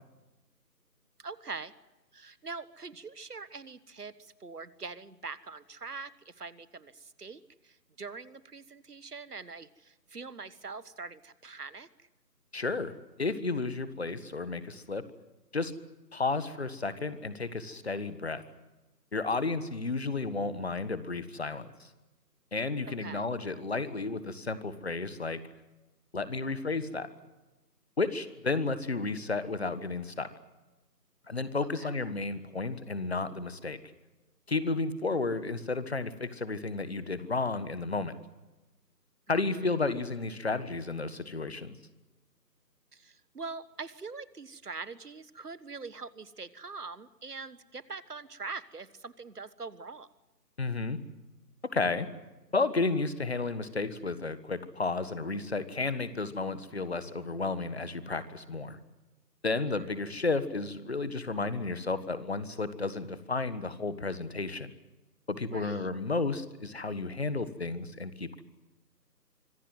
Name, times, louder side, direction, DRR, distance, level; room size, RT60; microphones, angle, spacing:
voice 1, 1.2-1.7 2.1-11.9 22.8-23.2 31.8-31.9 39.3-39.4 42.9-50.1 65.5-65.9, right 4 dB, 65° right, 16 dB, 1.5 m, -43 dB
voice 2, 12.5-15.0 15.5-15.7 16.1-18.4 19.1-21.9 22.5-25.4 26.1-27.1 28.0-30.3 31.3-33.8 34.5-38.2 39.3-41.7 50.6-51.0 51.6-52.1 52.5-58.8 59.4-64.7 65.3-68.4, left 3 dB, 40° left, 14 dB, 1.6 m, -32 dB
25.0 x 16.0 x 9.4 m, 1.1 s
figure-of-eight pair, 165°, 49 cm